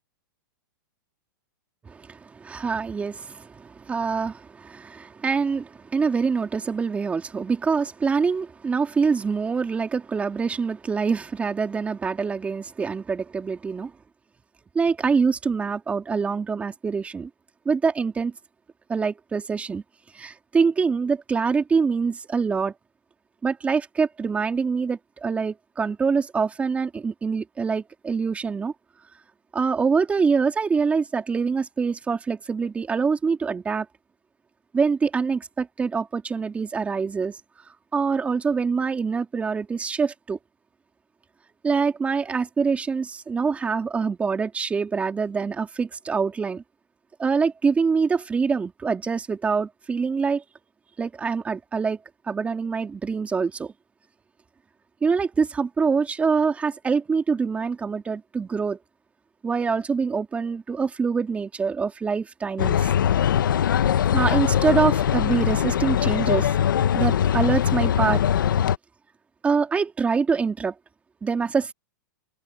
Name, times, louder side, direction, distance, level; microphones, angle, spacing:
voice 1, 1.8-13.9 14.7-17.3 17.6-18.3 18.9-19.8 20.1-22.7 23.4-28.7 29.5-33.9 34.7-37.4 37.9-40.4 41.6-46.6 47.2-50.4 51.0-52.0 52.3-53.7 55.0-58.8 59.4-62.9 64.1-66.5 66.9-68.2 69.4-70.8 71.2-71.7, right 5 dB, 10° right, 3.2 m, -25 dB
sound 1, 62.6-68.8, left 9 dB, 85° left, 1.1 m, -21 dB
hypercardioid pair, 145°, 11 cm